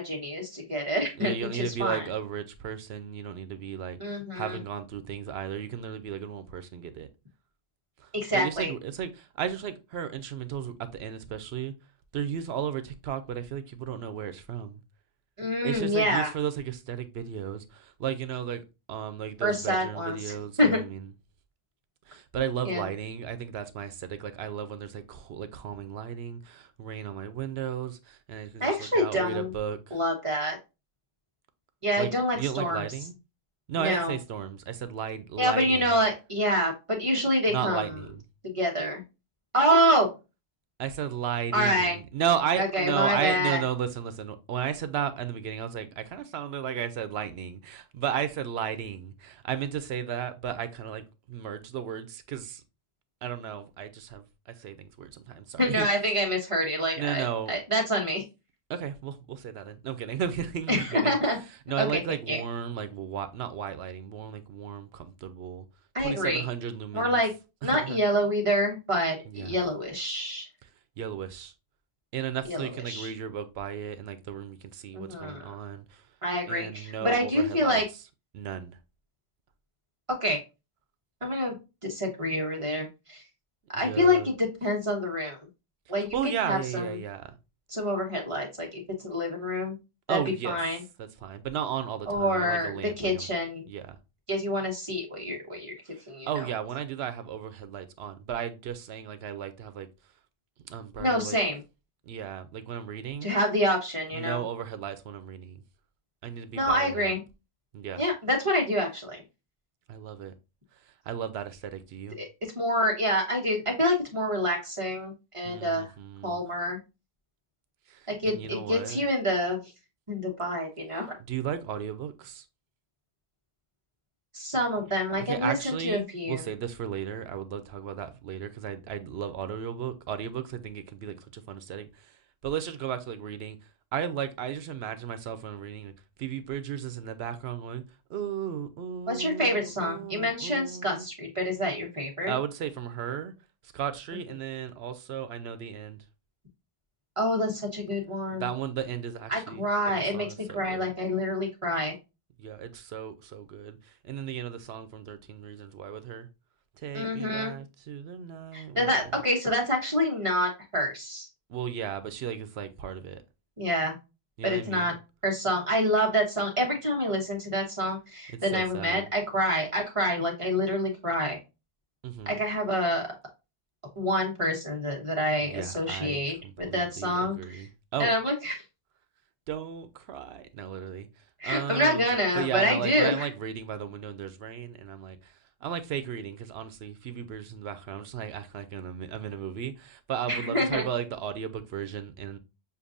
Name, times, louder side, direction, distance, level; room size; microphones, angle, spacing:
voice 1, 0.0-2.1 4.0-4.6 8.1-8.7 15.4-16.3 19.4-20.8 22.6-22.9 28.6-29.5 29.9-30.6 31.8-32.8 33.8-34.1 35.4-37.8 38.4-39.0 39.5-40.1 41.5-42.0 42.6-43.6 55.6-58.2 60.7-61.4 61.8-62.0 62.3-62.4 65.9-66.4 66.9-67.3 67.6-70.5 72.5-73.1 74.9-75.5 76.2-77.8 80.2-80.4 81.2-81.5 81.8-83.2 83.7-85.4 85.9-86.8 87.7-89.8 90.1-90.2 90.4-90.8 92.1-93.6 94.3-95.7 96.1-96.3 101.0-101.6 103.2-104.4 106.5-107.2 108.0-109.2 112.2-112.3 112.5-115.9 116.2-116.8 118.1-119.6 120.1-121.1 124.3-126.4 139.1-142.3 147.2-148.5 149.3-150.3 150.5-151.9 156.9-157.6 158.5-161.3 163.6-163.9 164.4-164.9 165.2-171.4 172.3-173.0 174.0-177.6 178.0-178.6 181.4-183.3 190.3-190.8, equal, 30° right, 1.2 m, -27 dB
voice 2, 1.2-7.1 8.0-11.7 12.1-14.8 15.6-18.6 18.9-21.1 22.1-30.0 32.0-33.1 33.7-36.0 37.5-38.2 40.8-52.6 53.2-55.9 57.0-57.5 58.7-61.2 61.7-65.6 66.0-67.2 67.6-68.0 69.3-69.6 71.0-71.5 72.1-76.1 76.5-77.8 78.3-78.8 83.7-84.3 86.1-87.4 90.1-90.6 91.0-93.3 93.7-94.0 96.3-99.9 100.6-101.4 102.1-103.3 104.1-105.6 106.2-107.1 107.7-108.0 109.9-110.3 110.9-112.2 115.4-116.4 117.9-119.0 121.2-122.4 125.3-132.2 132.4-133.6 133.9-135.9 136.2-137.8 138.1-141.1 142.3-143.3 143.7-146.0 148.3-150.9 152.4-156.3 156.8-158.9 161.5-163.2 164.4-164.9 168.3-169.1 172.0-172.4 175.4-178.1 179.5-181.1 181.4-192.4, right 9 dB, 85° right, 0.8 m, -34 dB
6.7 x 2.6 x 2.5 m
omnidirectional pair, 1.0 m